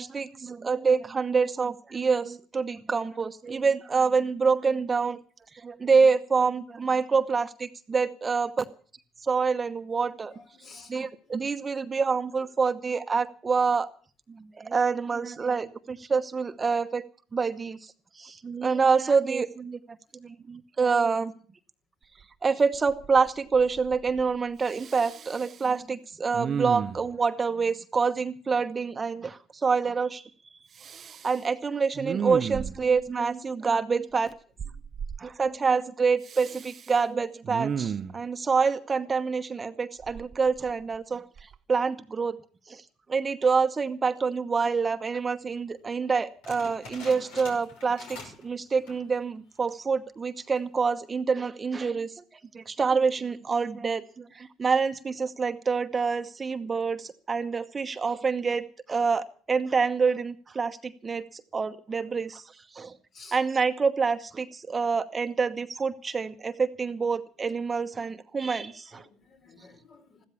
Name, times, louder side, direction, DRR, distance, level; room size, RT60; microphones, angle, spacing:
voice 1, 0.0-5.2 5.5-8.6 9.2-10.3 10.9-13.9 14.3-17.0 17.3-19.8 20.2-21.3 22.4-30.2 31.2-34.3 35.2-42.4 42.7-42.8 43.1-52.2 52.5-63.0 63.3-69.0, right 5 dB, 25° right, 8 dB, 1.1 m, -27 dB
voice 2, 10.1-11.4 12.4-12.5 34.6-34.7 48.4-48.6 63.1-63.4 68.9-70.2, left 4 dB, 55° left, 5 dB, 4.2 m, -53 dB
Respiratory sounds, 22.2-22.3 22.7-23.3 23.5-24.3 24.6-25.7 26.3-27.2 30.8-31.4 31.9-33.0 34.6-35.2 36.2-36.9 37.4-38.2 40.0-41.0 41.4-41.6, right 7 dB, 45° right, 0.6 m, -34 dB
sound 1, 46.4-48.5 48.8-49.1 49.6-49.7 50.4-50.8, left 3 dB, 80° left, 5.3 m, -45 dB
14.5 x 13.0 x 7.1 m, 0.43 s
supercardioid pair, 90°, 0 cm